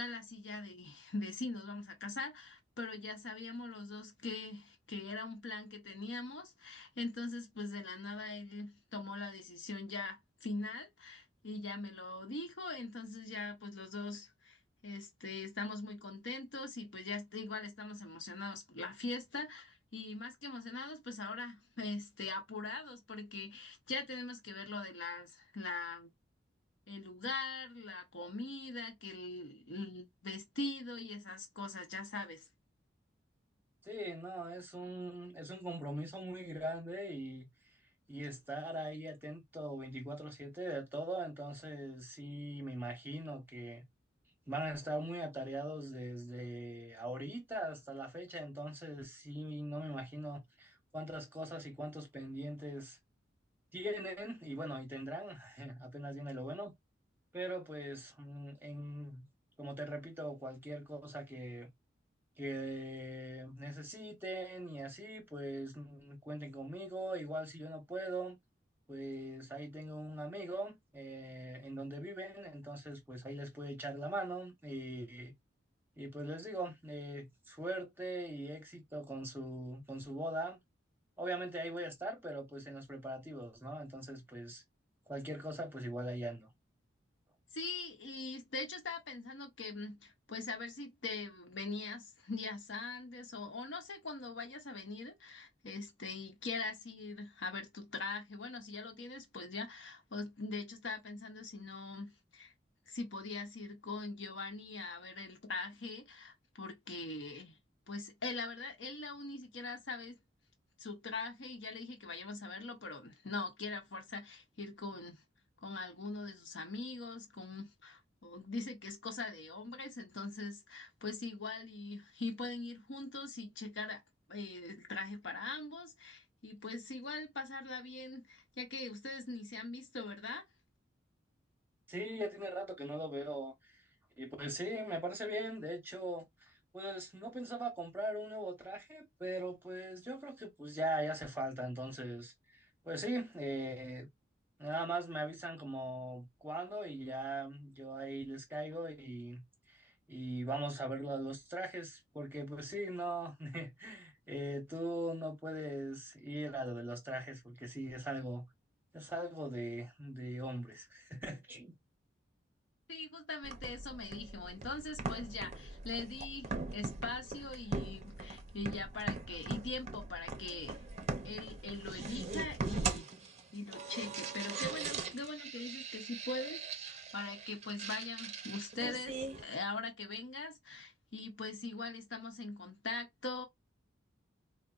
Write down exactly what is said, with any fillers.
la silla de, de sí, nos vamos a casar, pero ya sabíamos los dos que, que era un plan que teníamos, entonces pues de la nada él tomó la decisión ya final y ya me lo dijo, entonces ya pues los dos este, estamos muy contentos y pues ya está- igual estamos emocionados por la fiesta. Y más que emocionados, pues ahora, este, apurados, porque ya tenemos que ver lo de las, la el lugar, la comida, que el, el vestido y esas cosas, ya sabes. Sí, no, es un, es un compromiso muy grande y, y estar ahí atento veinticuatro siete de todo, entonces sí me imagino que van a estar muy atareados desde ahorita hasta la fecha, entonces sí, no me imagino cuántas cosas y cuántos pendientes tienen y bueno, y tendrán, apenas viene lo bueno, pero pues mm, en, como te repito, cualquier cosa que que necesiten y así, pues mm, cuenten conmigo. Igual si yo no puedo, pues ahí tengo un amigo eh, en donde viven, entonces pues ahí les puede echar la mano y, y pues les digo, eh, suerte y éxito con su, con su boda. Obviamente ahí voy a estar, pero pues en los preparativos, ¿no? Entonces pues cualquier cosa, pues igual ahí ando. Sí, y de hecho estaba pensando que, mm, pues a ver si te venías días antes o, o no sé cuando vayas a venir, este, y quieras ir a ver tu traje. Bueno, si ya lo tienes, pues ya. O- de hecho estaba pensando si no, si podías ir con Giovanni a ver el traje, porque, pues, él, la verdad, él aún ni siquiera sabe su traje y ya le dije que vayamos a verlo, pero no, quiere a fuerza ir con, con alguno de sus amigos, con, o dice que es cosa de hombres, entonces pues igual y, y pueden ir juntos y checar eh, el traje para ambos y pues igual pasarla bien, ya que ustedes ni se han visto, ¿verdad? Sí, ya tiene rato que no lo veo. Y pues sí, me parece bien. De hecho, pues no pensaba comprar un nuevo traje, pero pues yo creo que pues ya, ya hace falta. Entonces, pues sí, eh, nada más me avisan como cuándo y ya yo ahí les caigo y, y vamos a ver lo de los trajes, porque pues sí, no, eh, tú no puedes ir a lo de los trajes porque sí, es algo, es algo de, de hombres. Sí, justamente eso me dijo. Entonces, pues ya, le di espacio y, y ya para que, y tiempo para que él, él lo elija y, y lo cheque. Pero qué bueno, qué bueno que dices que sí puedes, para que pues vayan Pues ustedes sí, eh, ahora que vengas. Y pues igual estamos en contacto.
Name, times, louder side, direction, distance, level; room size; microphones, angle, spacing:
voice 1, 0.0-14.6 14.8-26.1 26.9-32.4 87.5-102.5 102.9-107.6 107.9-110.2 110.8-115.2 115.6-124.0 124.3-130.4 162.9-170.8 171.2-173.1 173.5-183.5, left 3 dB, 80° left, 1.0 m, -42 dB
voice 2, 33.8-37.5 38.1-43.9 44.5-53.0 53.7-56.7 57.3-59.3 59.6-61.7 62.4-68.4 68.9-75.3 76.0-80.6 81.2-84.6 85.1-86.5 131.9-133.8 134.2-144.1 144.6-158.5 158.9-161.7, right 1 dB, 10° right, 0.9 m, -41 dB
Caçadors de sons - Merci, 163.4-179.4, right 4 dB, 35° right, 0.5 m, -41 dB
4.0 x 2.2 x 2.3 m
head